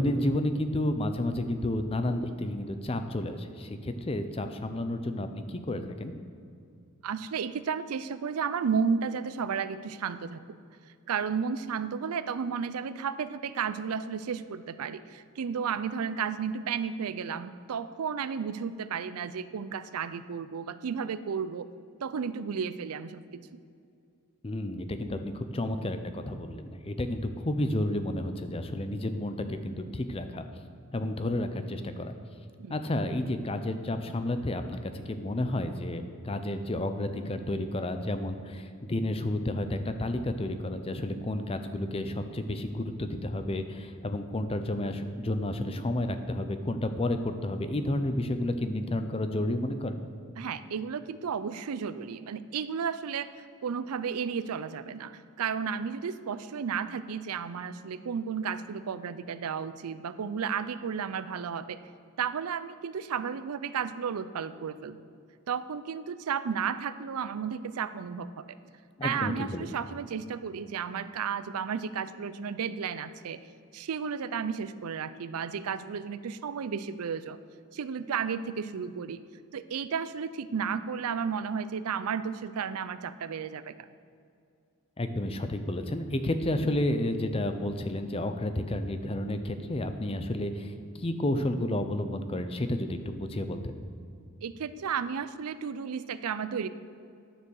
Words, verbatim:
আমাদের জীবনে কিন্তু মাঝে, মাঝে কিন্তু নানান দিক থেকে কিন্তু চাপ চলে আসে। সেক্ষেত্রে চাপ সামলানোর জন্য আপনি কি করে থাকেন? আসলে এক্ষেত্রে আমি চেষ্টা করি যে আমার মনটা যাতে সবার আগে একটু শান্ত থাকুক। কারণ মন শান্ত হলে তখন মনে হয় যে আমি ধাপে, ধাপে কাজগুলো আসলে শেষ করতে পারি। কিন্তু আমি ধরেন কাজ নিয়ে একটু প্যানিক হয়ে গেলাম। তখন আমি বুঝে উঠতে পারি না যে কোন কাজটা আগে করব বা কিভাবে করব। তখন একটু গুলিয়ে ফেলি আমি সবকিছু। হুম, এটা কিন্তু আপনি খুব চমৎকার একটা কথা বললেন। এটা কিন্তু খুবই জরুরি মনে হচ্ছে যে আসলে নিজের মনটাকে কিন্তু ঠিক রাখা এবং ধরে রাখার চেষ্টা করা। হুম। আচ্ছা, এই যে কাজের চাপ সামলাতে আপনার কাছে কি মনে হয় যে কাজের যে অগ্রাধিকার তৈরি করা, যেমন দিনের শুরুতে হয়তো একটা তালিকা তৈরি করা যে আসলে কোন কাজগুলোকে সবচেয়ে বেশি গুরুত্ব দিতে হবে এবং কোনটার জমে আস জন্য আসলে সময় রাখতে হবে, কোনটা পরে করতে হবে, এই ধরনের বিষয়গুলো কি নির্ধারণ করা জরুরি মনে করেন? হ্যাঁ, এগুলো কিন্তু অবশ্যই জরুরি। মানে এগুলো আসলে কোনোভাবে এড়িয়ে চলা যাবে না। কারণ আমি যদি স্পষ্টই না থাকি যে আমার আসলে কোন, কোন কাজগুলোকে অগ্রাধিকার দেওয়া উচিত বা কোনগুলো আগে করলে আমার ভালো হবে, তাহলে আমি কিন্তু স্বাভাবিকভাবে কাজগুলো ওলটপালট করে ফেলব। তখন কিন্তু চাপ না থাকলেও আমার মধ্যে একটা চাপ অনুভব হবে। তাই একদমই আমি ঠিক আসলে বলেছেন। সবসময় চেষ্টা করি যে আমার কাজ বা আমার যে কাজগুলোর জন্য ডেডলাইন আছে, সেগুলো যাতে আমি শেষ করে রাখি বা যে কাজগুলোর জন্য একটু সময় বেশি প্রয়োজন, সেগুলো একটু আগের থেকে শুরু করি। তো এইটা আসলে ঠিক না করলে আমার মনে হয় যে এটা আমার দোষের কারণে আমার চাপটা বেড়ে যাবেগা। একদমই সঠিক বলেছেন। এক্ষেত্রে আসলে এ যেটা বলছিলেন যে অগ্রাধিকার নির্ধারণের ক্ষেত্রে আপনি আসলে কি কৌশলগুলো অবলম্বন করেন সেটা যদি একটু বুঝিয়ে বলতেন। এক্ষেত্রে আমি আসলে to do লিস্ট একটা আমার তৈরি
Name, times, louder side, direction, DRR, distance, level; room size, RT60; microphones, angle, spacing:
voice 1, 0.0-6.1 24.4-30.4 30.9-32.1 32.7-50.1 69.0-69.7 85.0-93.8, left 1 dB, 25° left, 8 dB, 0.5 m, -31 dB
voice 2, 7.0-10.6 11.1-21.7 22.0-23.6 32.6-32.8 50.4-61.8 62.2-65.0 65.5-68.6 69.0-73.4 73.7-77.4 77.7-79.2 79.5-83.7 94.4-96.7, right 6 dB, 85° right, 13 dB, 0.5 m, -33 dB
10.0 x 6.9 x 6.3 m, 2.4 s
head